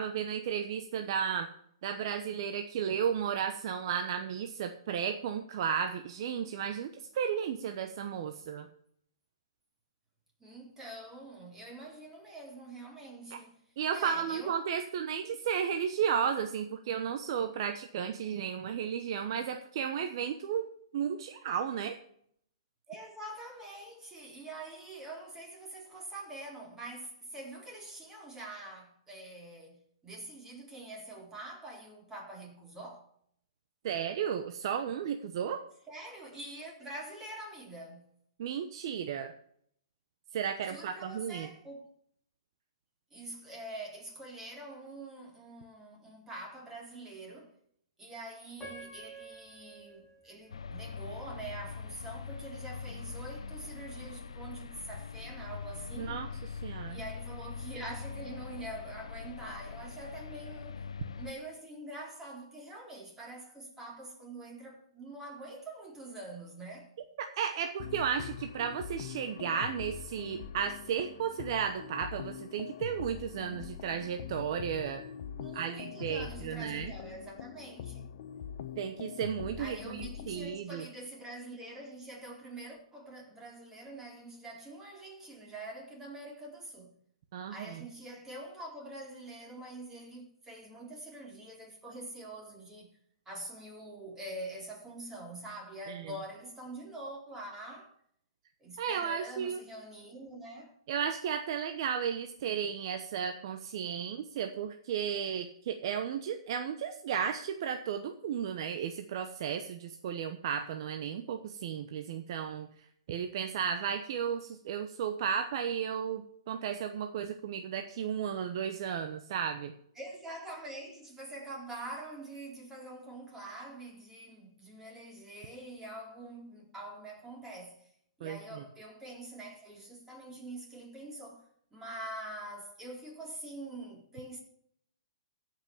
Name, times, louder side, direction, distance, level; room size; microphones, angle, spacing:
voice 1, 0.0-1.5 1.8-8.7 13.8-22.0 33.8-35.6 38.4-39.3 40.3-41.5 56.0-56.3 56.6-57.0 67.2-75.0 75.5-76.9 78.8-80.8 87.3-87.8 95.9-96.1 98.8-99.6 100.9-112.7 113.1-119.7 128.2-128.6, right 8 dB, 55° right, 1.0 m, -34 dB
voice 2, 10.4-13.6 13.9-14.8 22.9-33.1 35.9-38.1 40.6-41.9 43.1-47.5 48.0-56.3 56.9-60.9 61.1-66.9 75.4-78.1 79.6-86.9 87.5-92.9 93.3-97.9 98.6-100.7 119.9-127.9 128.2-134.4, right 1 dB, 15° right, 4.2 m, -45 dB
Piano, 48.6-51.6 52.2-52.3 52.9-53.2, right 2 dB, 15° left, 6.0 m, -51 dB
sound 1, 50.5-61.3, left 5 dB, 85° left, 0.7 m, -42 dB
sound 2, 67.8-80.6, left 9 dB, 55° left, 0.9 m, -43 dB
15.0 x 6.0 x 7.3 m
hypercardioid pair, 135°, 3 cm